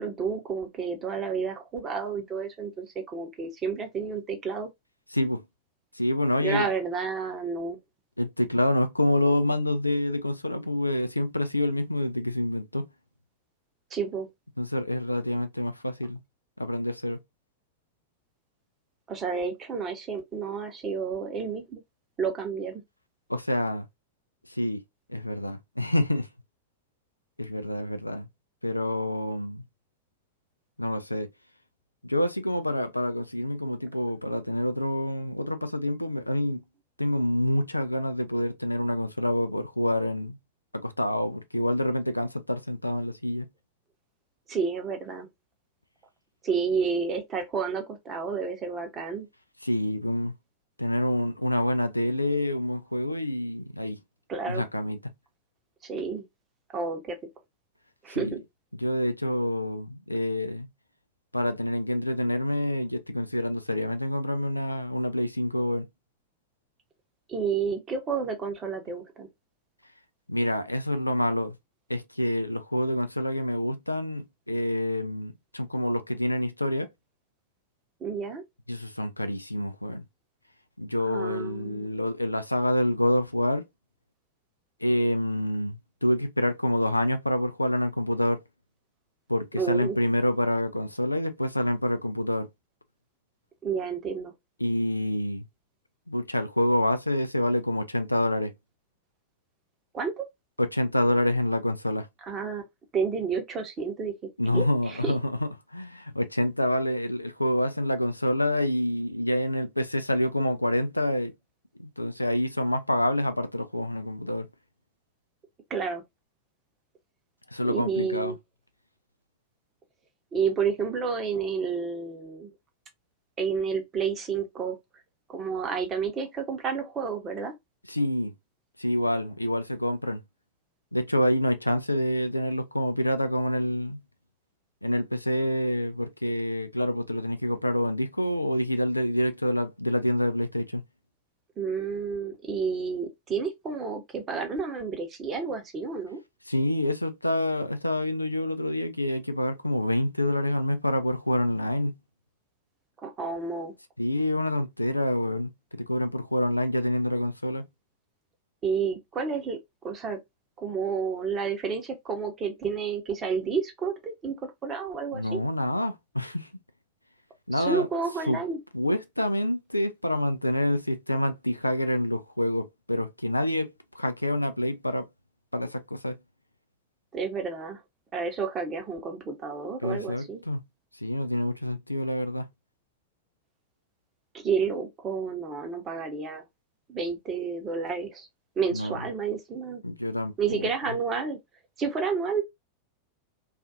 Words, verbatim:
pero tú como que toda la vida has jugado y todo eso, entonces como que siempre has tenido un teclado. Sí, pues. Sí, pues no. Yo la verdad no. El teclado no es como los mandos de, de consola, pues siempre ha sido el mismo desde que se inventó. Sí, pues. Entonces es relativamente más fácil aprendérselo. O sea, de hecho no, es, no ha sido el mismo, lo cambiaron. O sea, sí, es verdad. Es verdad, es verdad. Pero no lo sé. Yo así como para, para conseguirme como tipo, para tener otro otro pasatiempo, me, a mí tengo muchas ganas de poder tener una consola para poder jugar en acostado, porque igual de repente cansa estar sentado en la silla. Sí, es verdad. Sí, estar jugando acostado debe ser bacán. Sí, um, tener un, una buena tele, un buen juego y ahí, claro, en la camita. Sí, oh, qué rico. Sí. Yo de hecho, eh, para tener en qué entretenerme, ya estoy considerando seriamente en comprarme una, una Play cinco. ¿Y qué juegos de consola te gustan? Mira, eso es lo malo. Es que los juegos de consola que me gustan eh, son como los que tienen historia. ¿Ya? Y esos son carísimos, weón. Yo, ah. el, lo, en la saga del God of War, eh, tuve que esperar como dos años para poder jugarlo en el computador. Porque uh. salen primero para consola y después salen para el computador. Ya entiendo. Y, pucha, el juego base ese vale como ochenta dólares. ¿Cuánto? ochenta dólares en la consola. Ah, te entendí ochocientos, dije. No, ochenta vale el, el juego base en la consola y ya en el P C salió como cuarenta, entonces ahí son más pagables aparte los juegos en el computador. Claro. Eso es lo y, complicado. Y por ejemplo en el en el Play cinco, como ahí también tienes que comprar los juegos, ¿verdad? Sí, sí, igual, igual se compran. De hecho, ahí no hay chance de tenerlos como pirata como en el en el P C, porque, claro, pues te lo tenés que comprar o en disco o digital de, directo de la, de la tienda de PlayStation. Mm, ¿y tienes como que pagar una membresía, algo así, o no? Sí, eso está, estaba viendo yo el otro día, que hay que pagar como veinte dólares al mes para poder jugar online. ¿Cómo? Sí, es una tontera, weón, que te cobren por jugar online ya teniendo la consola. ¿Y cuál es, o sea, como la diferencia es como que tiene quizá el Discord incorporado o algo así? No, nada. Nada. Solo juegos online. Supuestamente es para mantener el sistema anti-hacker en los juegos, pero es que nadie hackea una Play para, para esas cosas. Es verdad. Para eso hackeas un computador o algo así. Sí, no tiene mucho sentido, la verdad. Qué loco. No, no pagaría veinte dólares. Mensual, no, más encima. Yo tampoco. Ni siquiera es anual. Si fuera anual,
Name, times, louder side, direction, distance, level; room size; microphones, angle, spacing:
voice 1, 0.0-4.7 6.4-7.8 13.9-14.3 19.1-21.8 22.2-22.8 44.5-45.3 46.4-49.3 54.3-54.6 55.8-56.2 56.7-57.2 58.0-58.4 67.3-69.3 78.0-78.4 81.1-81.9 89.5-90.0 93.6-94.3 99.9-100.3 102.3-102.6 102.9-104.1 104.5-105.1 115.7-116.0 117.6-118.4 120.3-122.5 123.4-124.8 125.3-127.5 141.6-146.2 153.0-153.7 158.6-159.6 159.8-160.2 160.6-165.4 167.5-168.6 177.1-177.8 178.1-180.4 184.3-186.4 186.9-188.3 188.6-189.8 190.4-191.4 191.8-192.4, right 5 dB, 25° right, 0.8 m, -30 dB
voice 2, 5.1-5.4 5.9-6.7 8.2-12.9 14.6-16.2 16.6-17.2 23.3-23.9 24.5-24.8 25.1-26.3 27.4-28.3 28.6-29.6 30.8-31.3 32.0-36.6 37.0-40.4 40.7-43.5 49.6-50.3 50.8-54.0 54.5-55.1 58.1-58.3 58.7-60.7 61.3-65.9 70.3-71.5 71.9-76.9 78.7-80.0 80.8-83.7 84.8-88.4 89.3-92.5 94.6-95.4 96.1-98.5 100.6-102.1 104.4-111.3 111.8-114.5 117.5-118.4 127.9-128.3 128.8-130.2 130.9-134.0 134.8-140.8 146.5-152.0 154.0-157.7 165.1-166.5 167.5-167.9 168.3-168.4 168.7-175.0 175.5-176.2 179.8-180.6 180.9-182.5 188.7-189.0 189.8-190.7, left 1 dB, 90° left, 0.3 m, -27 dB
2.4 x 2.4 x 2.6 m
figure-of-eight pair, 90°, 0 cm